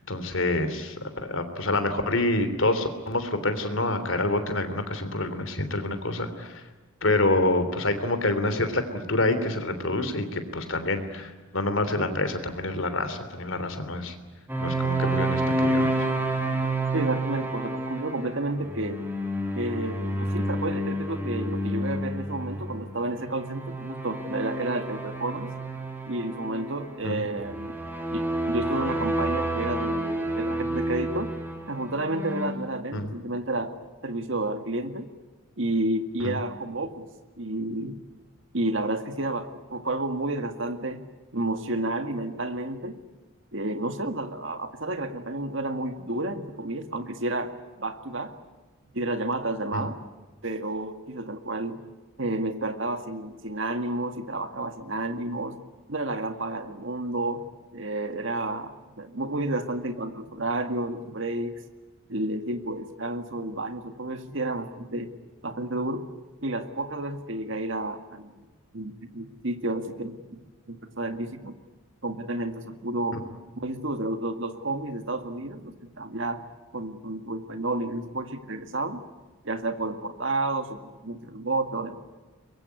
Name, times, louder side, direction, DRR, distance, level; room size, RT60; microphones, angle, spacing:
voice 1, 0.1-6.6 7.0-14.1 14.6-16.1 27.0-27.2 32.9-33.1 36.2-36.4 49.7-49.8 73.1-73.2, left 2 dB, 65° left, 9 dB, 3.3 m, -27 dB
sound 1, 14.5-32.5, right 1 dB, 10° right, 3.7 m, -29 dB
voice 2, 16.9-19.0 19.5-25.5 26.1-27.8 28.1-31.3 31.7-33.7 34.0-35.1 35.6-37.1 37.4-38.0 38.5-41.0 41.3-43.0 43.5-48.3 48.9-50.0 50.4-51.8 52.2-55.6 55.9-57.4 57.7-61.5 62.1-65.1 65.4-66.0 66.4-68.3 68.7-71.6 72.0-73.2 73.6-76.4 76.7-79.0 79.4-82.0, right 2 dB, 60° right, 8 dB, 2.0 m, -31 dB
24.0 x 22.0 x 9.5 m, 1.2 s
head